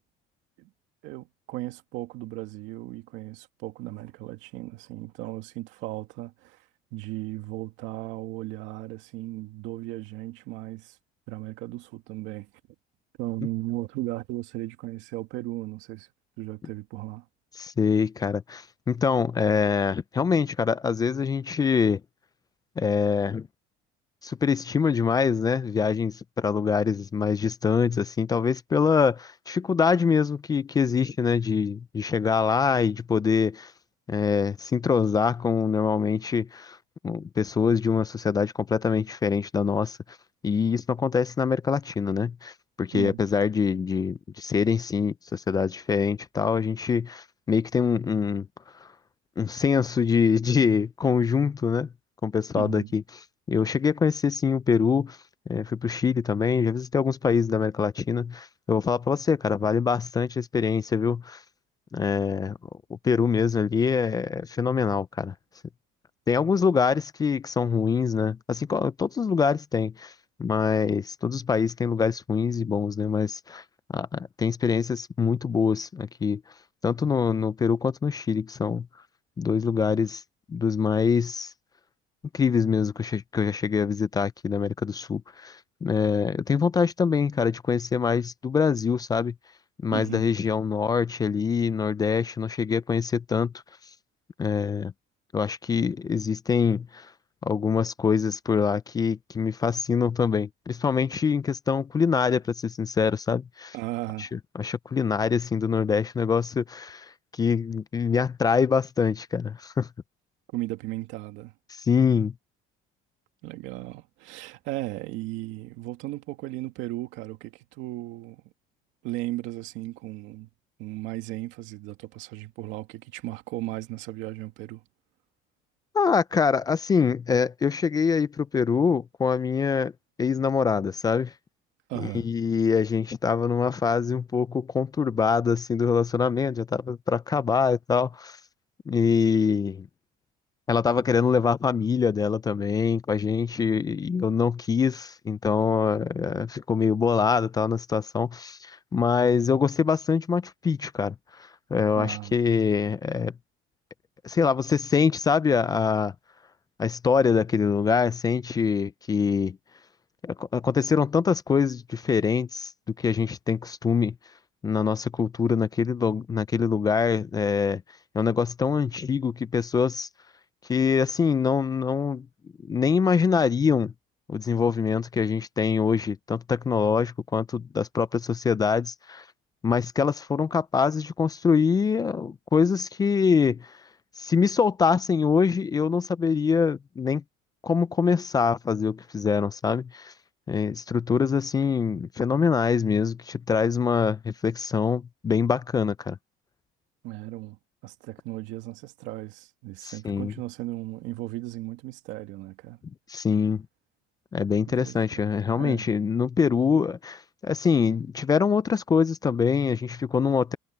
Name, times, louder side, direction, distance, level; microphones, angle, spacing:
voice 1, 1.0-6.7 6.9-11.0 11.3-12.5 13.2-16.1 16.4-17.3 42.9-43.2 52.5-52.9 89.9-90.3 103.7-104.3 110.5-111.5 113.4-118.5 119.0-120.5 120.8-124.8 131.9-132.3 152.0-152.4 197.0-202.8 204.8-205.3 205.5-205.9, right 18 dB, 80° right, 2.4 m, -36 dB
voice 2, 17.6-22.0 22.8-23.5 24.2-33.7 34.1-36.8 37.0-40.0 40.4-48.5 48.8-48.9 49.4-51.9 52.2-53.0 53.5-55.2 55.5-61.4 61.9-62.6 62.9-65.3 66.3-70.1 70.4-73.6 73.9-76.4 76.8-78.9 79.4-80.2 80.5-81.5 82.3-89.3 89.8-93.5 94.4-94.9 95.3-97.1 97.4-103.7 104.2-107.1 107.4-109.9 111.7-112.3 125.9-129.9 130.2-131.3 132.0-138.4 138.9-139.9 140.7-153.3 154.2-156.1 156.8-159.6 160.2-162.7 163.0-164.1 164.6-167.8 168.1-170.1 170.7-172.3 172.7-173.9 174.3-179.2 179.6-183.8 184.2-187.2 187.6-190.1 190.5-196.2 199.8-200.3 203.1-203.6 204.3-210.6, left 6 dB, 20° left, 0.5 m, -24 dB
cardioid pair, 160°, 19 cm